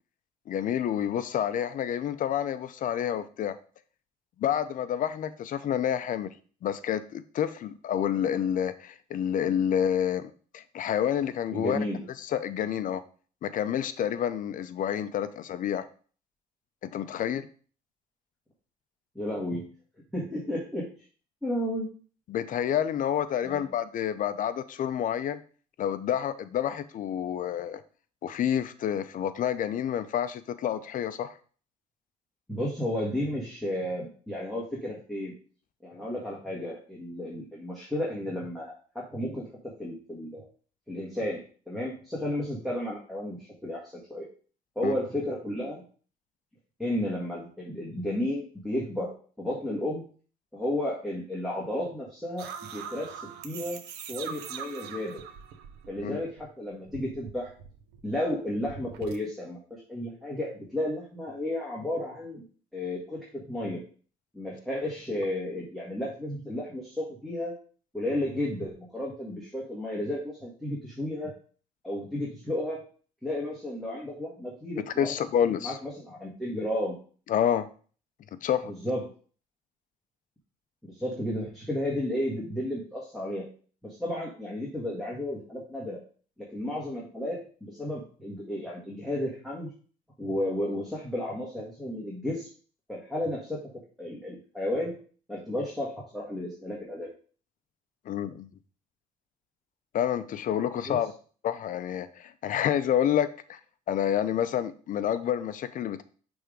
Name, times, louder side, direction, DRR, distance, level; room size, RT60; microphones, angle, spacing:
voice 1, 0.5-3.6 4.4-6.3 6.6-11.8 12.2-13.0 13.4-15.9 16.8-17.5 22.3-25.4 25.8-27.8 28.2-31.3 44.8-45.0 56.0-56.2 74.9-75.8 77.3-77.7 78.4-78.7 98.1-98.5 99.9-101.1 101.4-103.6 103.9-106.0, left 9 dB, 55° left, 12 dB, 0.6 m, -28 dB
voice 2, 11.5-12.0 19.2-19.6 20.1-20.8 21.4-21.9 23.4-23.7 32.5-35.3 35.8-38.7 39.1-39.4 39.8-40.5 40.9-41.4 41.7-44.3 44.8-45.8 46.8-49.1 49.4-50.0 50.5-52.5 52.7-55.2 55.9-57.5 58.0-62.4 62.7-63.8 64.3-67.5 67.9-71.3 71.8-72.8 73.2-75.1 75.6-76.9 78.8-79.0 80.8-83.5 83.8-86.0 86.4-89.7 90.2-92.5 92.9-93.6 94.0-94.9 95.3-97.1 100.8-101.0, left 1 dB, ahead, -5 dB, 1.8 m, -33 dB
sound 1, 52.4-56.4 56.7-59.2, right 7 dB, 85° right, 0.8 m, -42 dB
6.3 x 3.5 x 5.1 m, 0.42 s
cardioid pair, 110°, 17 cm